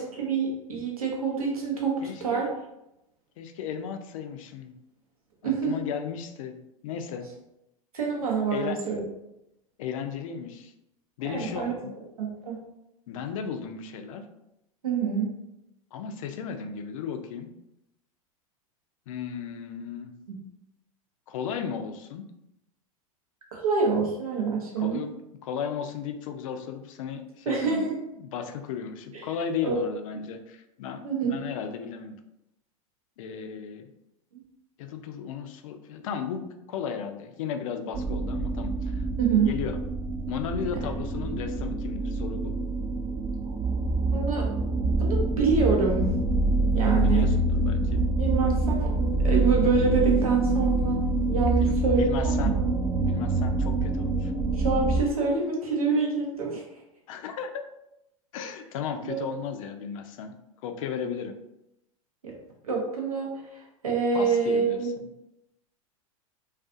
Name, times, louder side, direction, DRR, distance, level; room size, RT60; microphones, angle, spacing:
voice 1, 0.0-2.5 5.4-5.8 7.9-9.0 11.2-11.7 12.2-12.6 14.8-15.3 23.5-25.0 27.5-27.9 29.6-29.8 31.0-31.4 34.3-34.4 39.2-39.5 44.1-44.5 45.0-46.1 46.7-47.2 48.2-48.9 49.2-52.6 54.5-56.8 59.0-59.2 62.2-62.3 62.6-64.9, right 5 dB, 90° right, -1 dB, 0.8 m, -26 dB
voice 2, 2.0-2.5 3.4-4.7 5.4-6.6 6.8-7.3 8.5-8.8 9.8-10.7 11.2-11.9 13.1-14.3 15.9-17.5 19.1-20.1 21.3-22.3 24.8-25.1 25.4-27.8 28.2-32.2 33.2-33.8 34.8-39.0 39.5-39.8 40.3-42.6 46.9-48.0 51.6-52.5 53.0-54.3 57.1-57.7 58.3-60.3 60.6-61.4 64.1-64.9, left 7 dB, 65° left, 6 dB, 0.4 m, -35 dB
sound 1, 37.9-55.0, right 2 dB, 35° right, 0.4 m, -26 dB
2.4 x 2.3 x 2.5 m, 0.87 s
hypercardioid pair, 95°, 18 cm